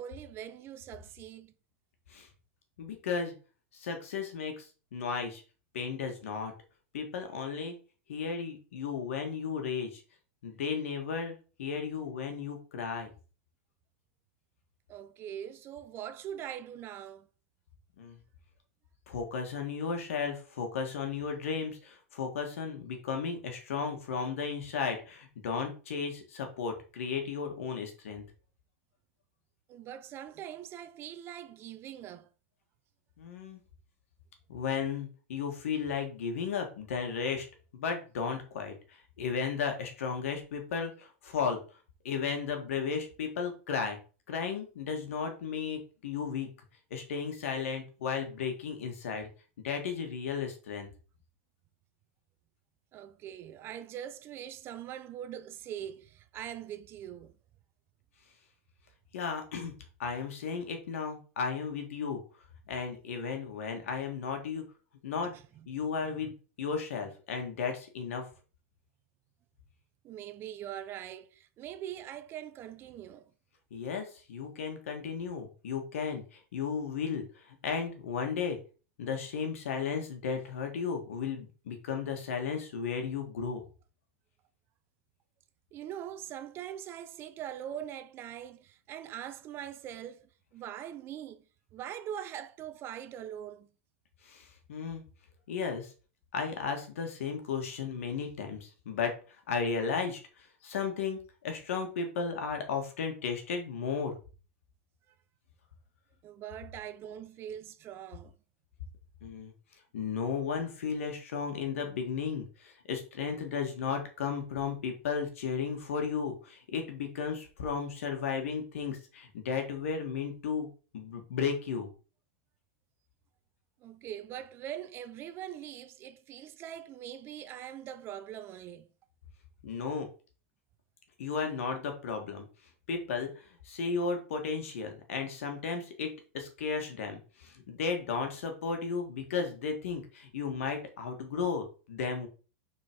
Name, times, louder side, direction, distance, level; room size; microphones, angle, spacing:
voice 1, 0.0-1.5 14.9-17.3 29.7-32.3 52.9-57.3 65.2-65.7 66.0-66.3 70.0-73.3 85.7-91.4 91.7-93.7 106.2-108.3 123.8-128.9, right 10 dB, 35° right, 0.7 m, -42 dB
voice 2, 2.8-3.3 3.7-5.4 5.7-6.5 6.9-7.7 8.1-10.0 10.4-13.1 18.0-18.2 19.1-28.2 33.2-33.6 34.5-37.5 37.7-41.6 42.0-44.0 44.3-46.5 46.9-49.3 49.6-50.9 59.1-59.7 60.0-62.2 62.7-64.6 65.0-65.3 65.7-68.3 73.7-78.6 79.0-83.6 94.2-95.0 95.5-95.9 96.3-99.1 99.5-104.2 109.2-109.5 109.9-120.7 120.9-121.9 129.6-130.1 131.2-132.5 132.9-142.3, left 6 dB, 80° left, 2.1 m, -34 dB
5.8 x 4.5 x 4.7 m
supercardioid pair, 135°, 7 cm